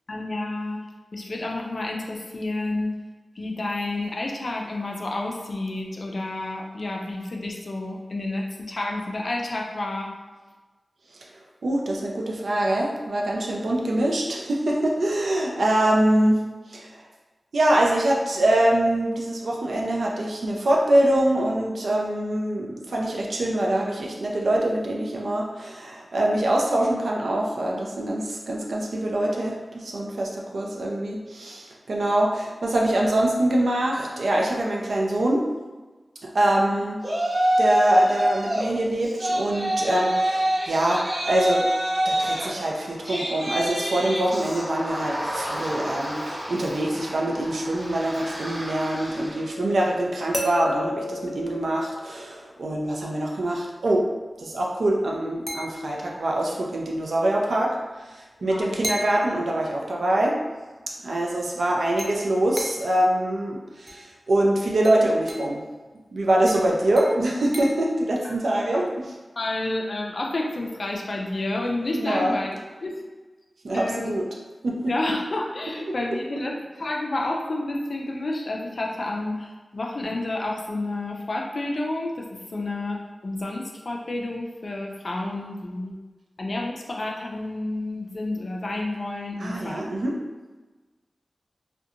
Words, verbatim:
Anja, mich würde auch noch mal interessieren, wie dein Alltag immer so aussieht oder ja, wie für dich so in den letzten Tagen so der Alltag war. Uh, das ist eine gute Frage. War ganz schön bunt gemischt. ähm, ja, also ich hatte ähm, dieses Wochenende hatte ich eine Fortbildung und ähm, fand ich echt schön, weil da habe ich echt nette Leute, mit denen ich immer äh, mich austauschen kann auch. Äh, das sind ganz, ganz, ganz liebe Leute. Das ist so ein fester Kurs irgendwie. Genau. Was habe ich ansonsten gemacht? Ja, ich habe ja meinen kleinen Sohn, ähm, der, der mit mir hier lebt und ähm, ja, also da dreht sich halt viel drum um. Also jetzt vor dem Wochenende waren wir halt auch viel ähm, unterwegs. Ich war mit ihm schwimmen, weil er noch schwimmen lernt und die Schwimmlehrerin krank war und dann habe ich das mit ihm gemacht. Und was haben wir noch gemacht? Oh, das ist auch cool. Am, am Freitag war Ausflug im Dinosaurierpark mit dem Kindergarten und da war ich auch dabei. Also es war einiges los ähm, und viele Leute um mich rum. Wie war das so bei dir, die letzten Tage? Weil ähm, abwechslungsreich bei dir und nicht ja. langweilig. Ja, absolut. Ja, bei mir die letzten Tage war auch so ein bisschen gemischt. Also ich hatte am Wochenende auch so eine Fortbildung. Das ist so eine Umsonst-Fortbildung für Frauen, die Ernährungsberaterinnen sind oder sein wollen. Ah, ja. Mhm.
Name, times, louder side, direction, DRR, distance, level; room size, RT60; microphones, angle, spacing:
voice 1, 0.1-0.9 1.1-3.0 3.4-10.1 36.7-36.8 58.4-58.8 68.2-68.3 68.7-68.8 69.4-72.5 72.8-73.0 73.7-74.1 74.9-85.9 86.4-89.8, left 2 dB, 60° left, 0 dB, 0.4 m, -30 dB
voice 2, 11.6-16.4 16.7-16.9 17.5-35.4 36.3-37.0 37.6-41.6 42.0-54.0 54.4-57.7 58.0-60.4 61.0-65.6 66.1-69.1 71.9-72.3 73.6-74.2 74.6-74.9 76.3-76.4 89.4-90.1, right 1 dB, 80° right, -2 dB, 0.4 m, -24 dB
Yell, 37.0-38.7 39.0-49.5, right 1 dB, 40° right, 0.8 m, -27 dB
sound 1, 49.3-52.4 55.5-56.3 58.8-60.0 62.0-63.0 63.9-64.1 64.8-65.6 66.5-68.0, equal, ahead, 0.4 m, -35 dB
2.4 x 2.1 x 2.7 m, 1.3 s
wide cardioid pair, 65°, 0 cm